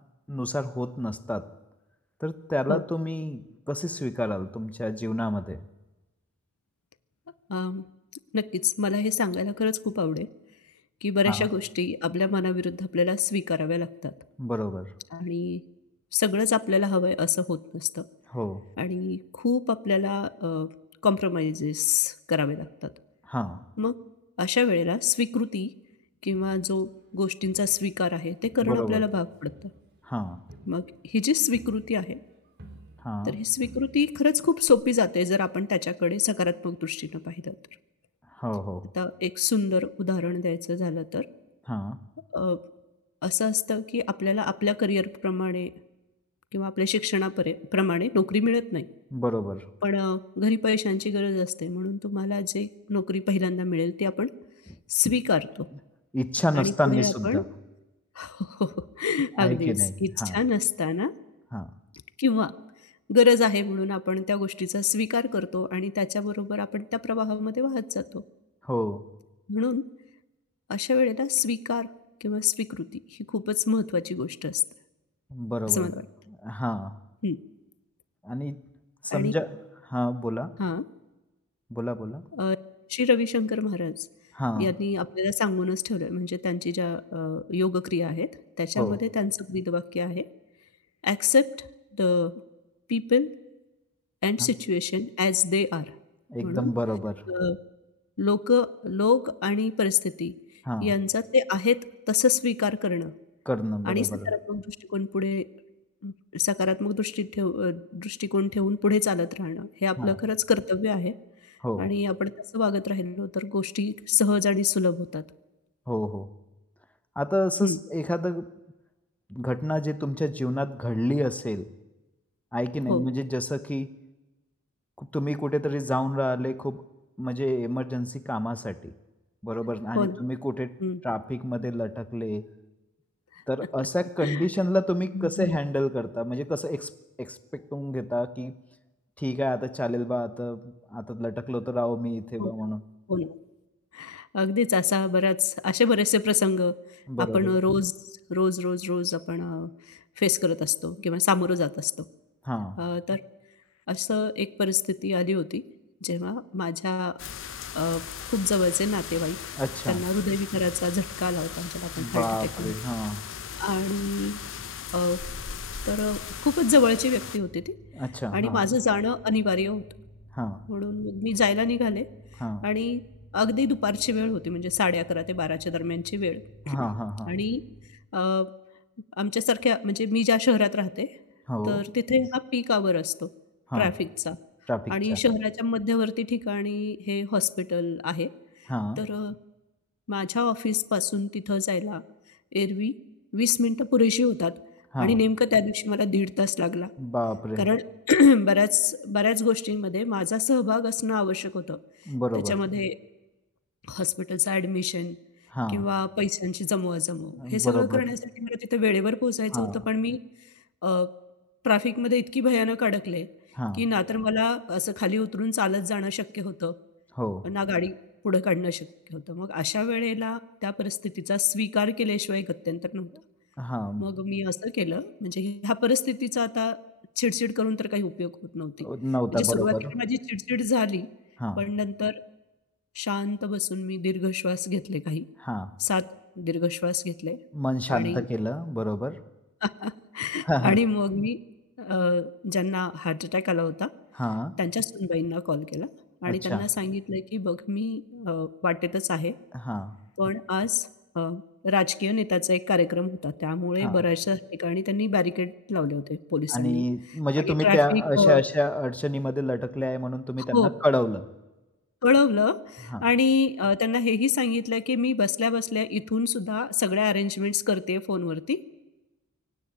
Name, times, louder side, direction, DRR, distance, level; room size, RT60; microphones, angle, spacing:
voice 1, 0.3-1.5 2.2-5.6 11.3-11.5 14.4-14.9 18.3-18.6 23.3-23.6 28.6-29.0 30.1-30.4 33.0-33.4 38.4-38.9 41.7-42.0 49.1-49.7 55.0-55.1 56.1-57.4 59.4-59.9 60.2-60.4 61.5-61.7 68.6-69.0 75.3-75.9 76.4-77.0 78.2-78.6 79.0-79.6 79.8-80.5 81.7-82.2 84.3-84.7 88.8-89.0 94.4-94.5 96.3-97.2 100.7-100.9 103.5-104.3 110.0-110.2 111.6-111.9 115.9-116.3 117.2-118.5 119.3-121.7 122.5-124.0 125.0-126.9 127.2-128.9 129.4-130.7 131.0-132.5 133.5-136.9 137.2-138.6 139.2-142.8 147.1-147.6 152.4-152.8 159.6-160.0 161.9-163.2 167.9-168.6 170.3-170.6 172.4-172.6 176.7-177.3 181.5-181.8 183.7-183.9 184.7-185.2 188.7-189.0 194.9-195.2 197.0-197.6 202.1-202.6 205.5-205.8 207.4-208.0 209.5-209.8 213.5-213.8 217.2-217.5 223.6-224.1 228.8-229.9 231.4-231.6 235.4-235.7 237.5-239.2 240.4-240.8 244.1-244.6 246.2-246.7 249.5-249.9 253.8-254.0 256.5-261.3 262.9-263.0, left 1 dB, 5° left, 12 dB, 1.0 m, -29 dB
voice 2, 7.5-7.8 8.3-10.3 11.0-14.1 15.1-15.6 16.1-18.1 18.8-20.7 21.0-22.9 23.8-24.0 24.4-25.7 26.2-29.7 30.7-32.2 33.2-37.5 39.0-41.3 42.3-42.6 43.2-45.7 46.5-48.9 49.8-54.3 54.9-55.7 56.5-57.4 58.2-61.1 62.2-62.5 63.1-68.2 69.5-69.8 70.7-71.9 72.2-73.0 73.3-74.6 75.7-76.0 77.2-77.4 79.1-79.3 80.6-80.8 82.3-82.6 82.9-84.0 84.6-88.3 88.6-90.3 91.0-91.5 92.0-92.3 92.9-93.3 94.2-95.9 96.4-96.7 97.3-97.6 98.2-100.3 100.8-101.8 102.1-103.1 103.9-105.5 106.0-111.1 111.8-115.2 117.6-117.8 122.9-123.0 130.0-130.2 130.8-131.0 134.2-134.4 135.1-135.6 142.4-142.5 143.1-143.4 143.9-146.8 147.2-147.9 148.3-149.7 150.2-152.1 152.8-153.2 153.9-155.6 156.0-157.2 157.7-158.0 158.3-159.4 159.9-162.3 162.6-162.7 163.6-164.4 164.9-165.2 165.9-167.8 168.3-169.8 170.7-172.1 172.6-173.0 173.3-176.8 177.3-177.6 178.1-178.5 179.2-181.1 181.6-183.3 183.8-184.4 184.9-188.3 189.0-189.4 190.1-192.0 192.5-193.0 193.3-194.5 195.0-196.9 197.6-201.8 202.3-202.9 203.9-205.2 205.7-210.2 210.8-211.1 211.6-213.3 213.8-216.7 217.4-218.0 218.2-223.1 224.0-226.8 227.2-228.9 229.3-231.1 231.6-232.1 233.0-235.3 235.8-236.1 236.4-237.4 237.9-238.2 239.6-241.4 241.8-243.9 244.6-245.9 246.2-249.4 250.2-250.9 251.1-256.8 257.4-258.4 260.5-260.7 262.0-268.6, left 5 dB, 85° left, 18 dB, 0.7 m, -26 dB
Crowd, 26.3-28.1 28.4-33.4 33.6-34.3 34.7-34.8, right 1 dB, 50° right, 3.5 m, -51 dB
sound 1, 157.2-167.4, left 7 dB, 65° left, 1.0 m, -38 dB
Mechanical fan, 165.1-177.9, equal, 50° left, 4.7 m, -50 dB
23.5 x 17.5 x 8.9 m, 1.1 s
head